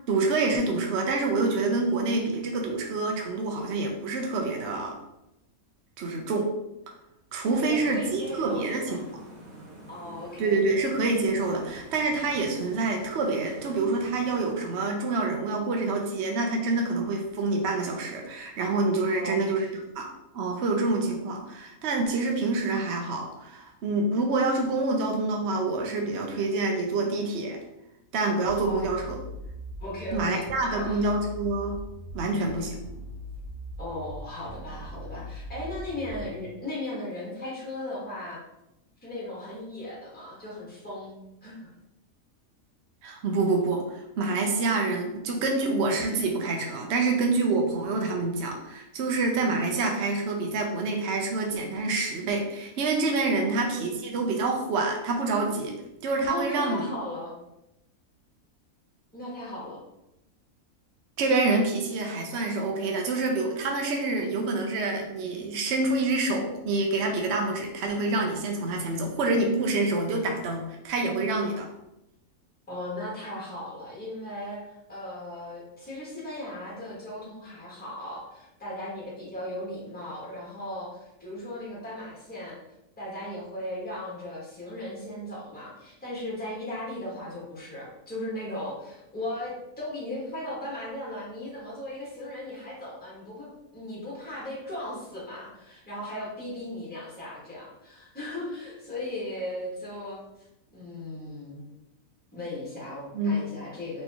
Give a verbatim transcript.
堵车也是堵车，但是我又觉得跟国内比，这个堵车程度好像也不是特别的，就是重，除非是极个别的情况。哦，OK 对对对，是可以接受的，但是它也存在特别，就比如说他要有什么重要人物要过这条街，那他真的可能会封你半个小时，然后你就是真的就是等啊，哦，会有这种情况，但其实平时还好。嗯，如果要是公共交通的话，我是比较推荐你坐地铁，但不要坐公交车。OK 马来西 OK，亚的公交车完全不行。哦，好的吧，好的吧。哎，那那面人那面的人开车的话，是那种很野的嘛，就很疯。不不不，马来西亚人就根据我是自己不开车，但是根据我朋友他们讲，就是在马来西亚开车比在国内开车简单十倍，因为这边人他脾气都比较缓，他不着急，就是他哦，会那太让你好了，那太好了。这边人脾气还算是 OK 的，就是比如他们甚至有可能是你伸出一只手，你给他比个大拇指，他就会让你先从他前面走，或者你不伸手你就打灯，他也会让你的。哦，那太好了，因为呃，其实西班牙的交通还好，大家也比较有礼貌。然后比如说那个斑马线，大家也会让着行人先走嘛。但是在意大利的话就不是，就是那种我都已经开到斑马线了，你怎么作为一个行人你还走呢？你不会你不怕被撞死吗？然后还要逼逼你两下这样，所以就嗯。问一下，我看一下嗯。这个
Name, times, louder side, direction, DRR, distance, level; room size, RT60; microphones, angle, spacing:
voice 1, 0.1-5.0 6.0-6.5 7.3-9.0 10.4-19.7 19.9-20.1 20.3-27.6 28.1-29.2 30.1-31.8 32.1-32.8 43.0-55.7 56.0-56.8 61.2-71.7 103.1-103.4, right 3 dB, 60° right, 1 dB, 0.8 m, -27 dB
voice 2, 7.4-9.1 9.9-10.8 19.0-19.7 28.6-28.8 29.8-31.1 32.5-32.9 33.8-38.4 39.0-41.7 53.3-54.0 56.3-57.3 59.1-59.8 72.7-82.6 83.0-100.2 100.7-101.7 102.3-104.0, left 1 dB, 5° left, -6 dB, 1.3 m, -37 dB
sound 1, 7.5-14.5, right 2 dB, 75° right, 1.7 m, -47 dB
sound 2, 28.4-36.4, equal, 85° left, 1.4 m, -41 dB
4.5 x 3.1 x 2.8 m, 0.89 s
omnidirectional pair, 1.5 m